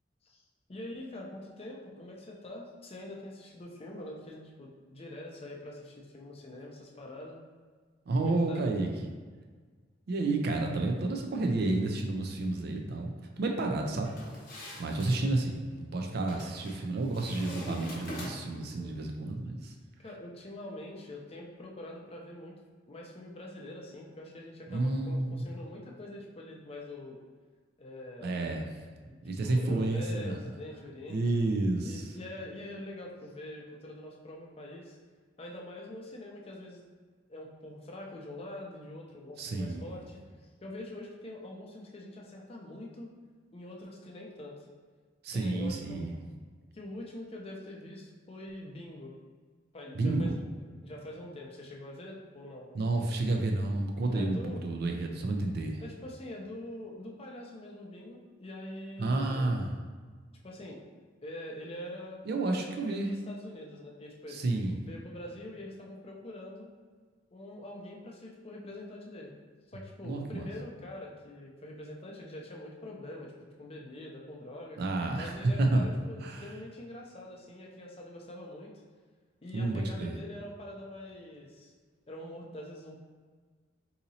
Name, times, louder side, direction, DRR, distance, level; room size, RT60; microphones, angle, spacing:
voice 1, 0.7-7.4 8.2-8.6 14.8-15.1 18.7-19.1 20.0-22.6 22.9-27.2 27.8-28.7 29.1-29.2 29.4-31.2 31.8-35.0 35.4-36.8 37.3-43.1 43.5-44.6 45.3-46.0 46.7-49.1 49.7-52.7 54.1-54.6 55.8-59.6 60.4-60.8 61.2-64.4 64.8-66.7 67.3-69.3 69.7-73.3 73.6-74.8 75.2-78.7 79.4-81.7 82.1-83.0, left 1 dB, 35° left, -1 dB, 0.5 m, -44 dB
voice 2, 8.1-8.9 10.1-13.1 13.4-14.1 14.8-19.7 24.7-25.4 28.2-28.7 29.2-30.3 31.1-32.0 39.4-39.9 45.2-46.1 49.9-50.3 52.7-55.8 59.0-59.7 62.3-63.1 64.3-64.8 70.0-70.5 74.8-75.8 76.2-76.4 79.5-80.2, right 2 dB, 55° right, 3 dB, 0.4 m, -30 dB
sound 1, 14.0-15.2 16.3-16.8 17.1-18.6, left 1 dB, 50° left, 0.9 m, -43 dB
3.9 x 2.8 x 2.7 m, 1.5 s
head